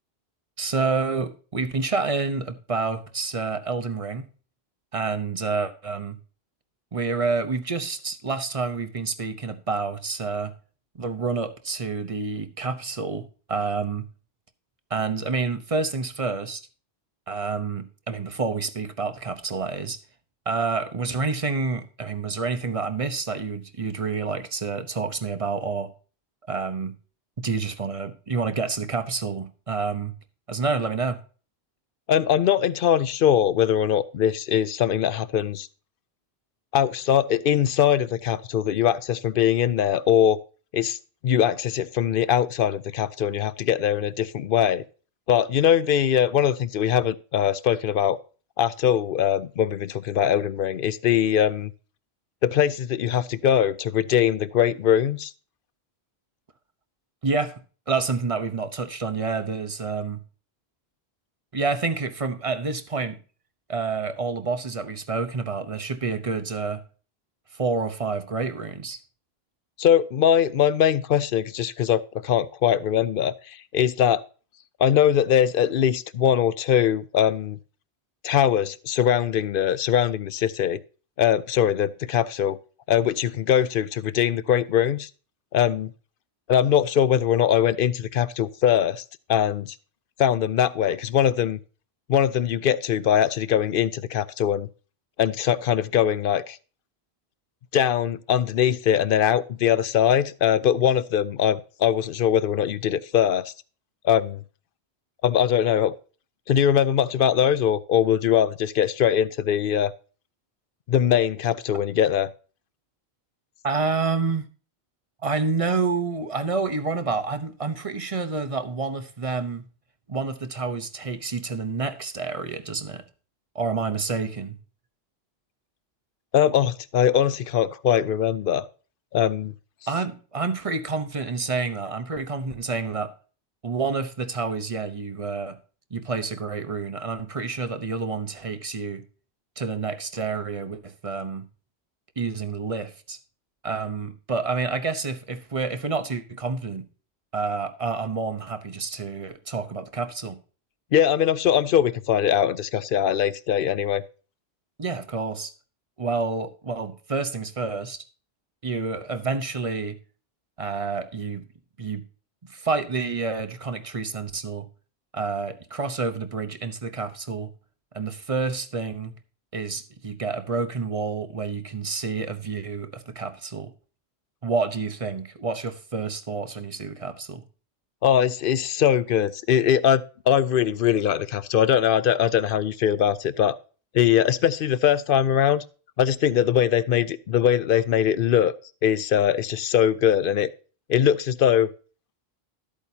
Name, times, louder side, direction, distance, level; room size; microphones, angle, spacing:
voice 1, 0.6-4.3 4.9-6.2 6.9-10.5 10.9-14.1 14.9-16.6 17.3-20.0 20.5-25.9 26.5-26.9 27.4-30.1 30.5-31.2 57.2-57.6 57.9-60.2 61.5-63.2 63.7-66.8 67.5-69.0 113.6-114.5 115.2-119.6 120.1-123.0 123.5-124.6 129.9-133.1 133.6-135.6 135.9-139.0 139.6-141.5 142.2-143.2 143.6-146.9 147.3-150.4 154.8-155.5 156.0-158.0 158.6-160.0 160.6-161.5 161.8-162.0 162.4-164.7 165.1-167.5 167.9-169.1 169.5-173.7 174.4-177.4, right 4 dB, 35° right, 0.9 m, -28 dB
voice 2, 32.1-35.7 36.7-40.4 40.7-41.0 41.2-44.8 45.3-48.2 48.6-51.7 52.4-55.3 69.8-74.2 74.8-77.6 78.2-80.8 81.2-82.6 82.9-85.1 85.5-85.9 86.5-89.0 89.3-89.7 90.2-91.6 92.1-94.7 95.2-96.6 97.7-103.5 104.0-104.4 105.2-105.9 106.5-109.9 110.9-112.3 126.3-128.6 129.1-129.5 150.9-154.0 178.0-183.6 183.9-185.6 186.0-188.5 188.8-190.5 190.9-191.7, left 9 dB, 65° left, 0.7 m, -21 dB
13.0 x 8.4 x 2.8 m
omnidirectional pair, 1.1 m